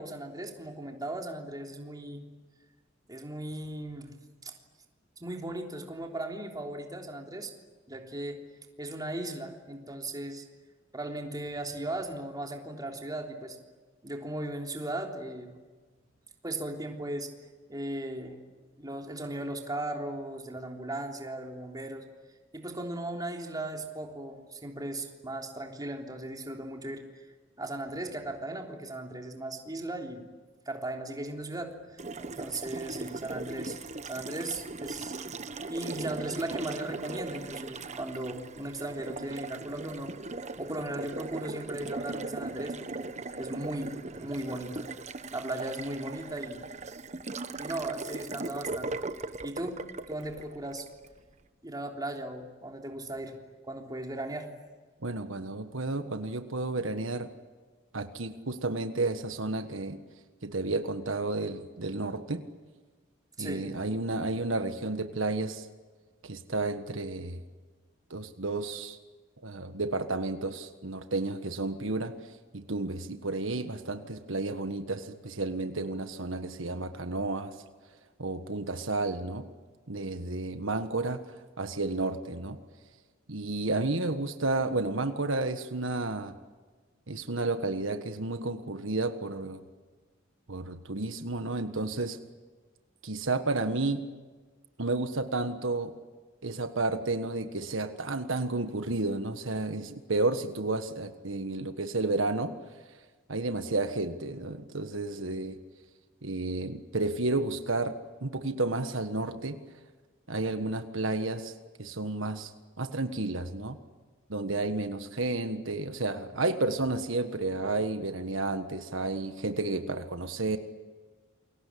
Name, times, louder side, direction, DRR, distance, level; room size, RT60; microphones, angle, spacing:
voice 1, 0.0-2.2 3.1-4.2 4.4-4.6 5.2-7.5 7.9-8.4 8.8-10.5 10.9-13.6 14.0-15.5 16.4-17.3 17.7-18.4 18.8-22.1 22.5-27.3 27.6-30.3 30.7-31.7 32.2-33.8 34.0-35.1 35.7-40.2 40.6-44.9 45.3-46.7 47.6-49.0 49.4-49.8 50.1-50.9 51.6-53.4 53.6-54.5 63.4-63.7, right 1 dB, 20° right, 2 dB, 3.5 m, -37 dB
Water tap faucet, 32.0-51.1, right 3 dB, 35° right, 1.1 m, -39 dB
voice 2, 55.0-57.3 57.9-60.0 60.4-62.4 63.4-65.7 66.2-67.4 68.1-69.0 69.4-72.2 72.5-77.5 78.2-79.5 79.9-81.2 81.6-82.6 83.3-86.4 87.1-89.6 90.5-92.2 93.0-94.0 94.8-95.9 96.4-102.5 103.3-105.6 106.2-107.9 108.2-109.6 110.3-111.5 111.8-112.5 112.8-113.8 114.3-120.6, right 2 dB, 80° right, 9 dB, 1.5 m, -31 dB
29.0 x 23.0 x 8.6 m, 1.4 s
head